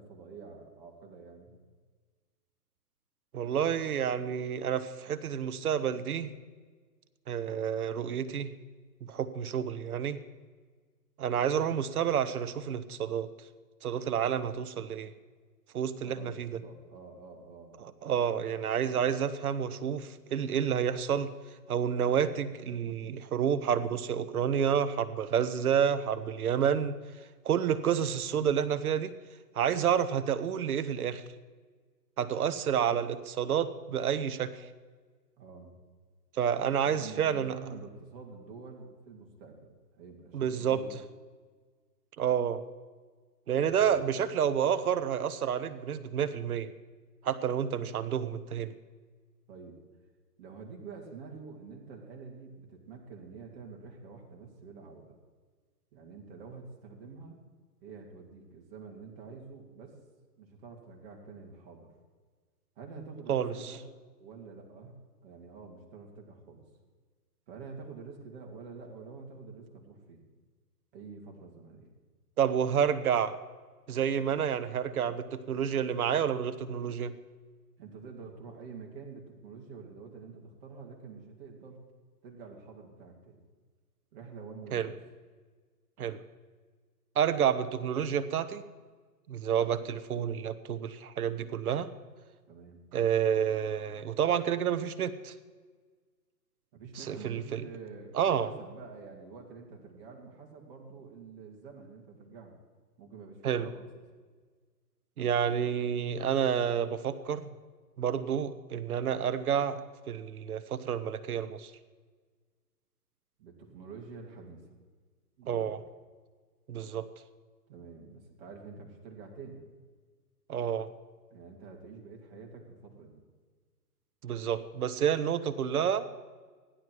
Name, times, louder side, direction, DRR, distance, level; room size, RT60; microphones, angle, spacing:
voice 1, 0.0-1.5 16.0-17.8 27.8-28.1 35.4-35.7 36.8-40.9 43.8-44.1 49.5-49.8 50.4-55.2 55.9-57.4 57.8-60.0 60.4-61.9 62.8-63.9 64.2-65.0 65.2-66.7 67.5-70.2 70.9-71.9 77.8-81.8 82.2-83.4 84.1-85.0 92.5-92.8 96.7-102.6 103.0-104.0 113.4-114.7 115.4-115.7 117.7-119.6 121.3-123.2, right 4 dB, 35° right, 0 dB, 2.8 m, -47 dB
voice 2, 3.3-6.3 7.3-8.5 9.0-10.2 11.2-13.3 13.8-15.1 15.7-16.5 18.0-21.3 21.7-26.9 27.4-29.1 29.5-31.2 32.2-34.6 36.4-37.6 40.3-40.8 42.2-42.6 43.5-46.7 47.2-48.7 63.3-63.5 72.4-73.4 73.9-77.1 84.7-84.9 86.0-86.2 87.2-88.6 89.3-91.9 92.9-95.3 97.0-97.6 98.1-98.5 103.4-103.7 105.2-107.5 108.0-109.8 110.1-111.7 115.5-115.8 116.7-117.1 120.5-120.9 124.2-126.1, right 8 dB, 60° right, 13 dB, 1.0 m, -29 dB
15.5 x 11.5 x 4.7 m, 1.5 s
hypercardioid pair, 150°, 49 cm